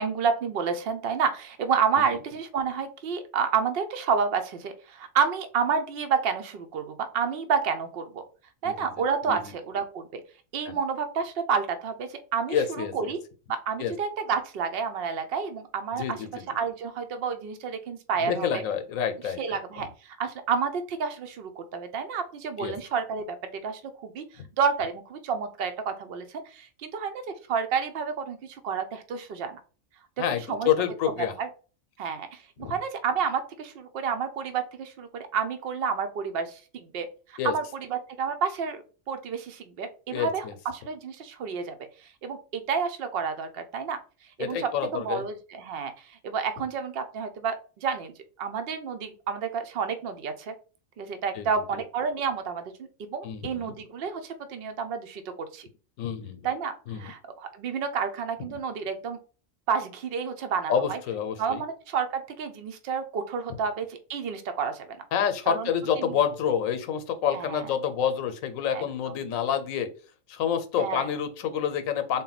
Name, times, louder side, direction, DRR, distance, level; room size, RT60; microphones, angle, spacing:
voice 1, 0.0-8.2 8.6-10.2 10.5-13.2 13.5-16.0 16.5-18.6 19.4-24.2 24.6-29.6 30.2-30.7 31.4-31.5 32.0-40.4 40.7-41.7 42.2-44.0 44.4-50.5 51.0-55.7 56.4-59.2 59.7-61.0 61.4-65.0 65.5-65.7 66.0-66.2 67.3-67.7 68.7-69.1 70.8-71.1, right 6 dB, 60° right, 8 dB, 0.7 m, -30 dB
voice 2, 12.5-13.1 13.8-13.9 15.9-16.4 18.2-19.6 22.6-22.7 30.2-31.3 32.6-32.8 37.4-37.5 40.1-40.5 44.4-45.2 51.4-51.5 53.2-53.7 56.0-56.4 56.9-57.1 60.7-61.6 65.1-69.9 70.3-72.2, left 8 dB, 90° left, 9 dB, 1.0 m, -28 dB
4.0 x 2.1 x 3.9 m, 0.37 s
omnidirectional pair, 1.4 m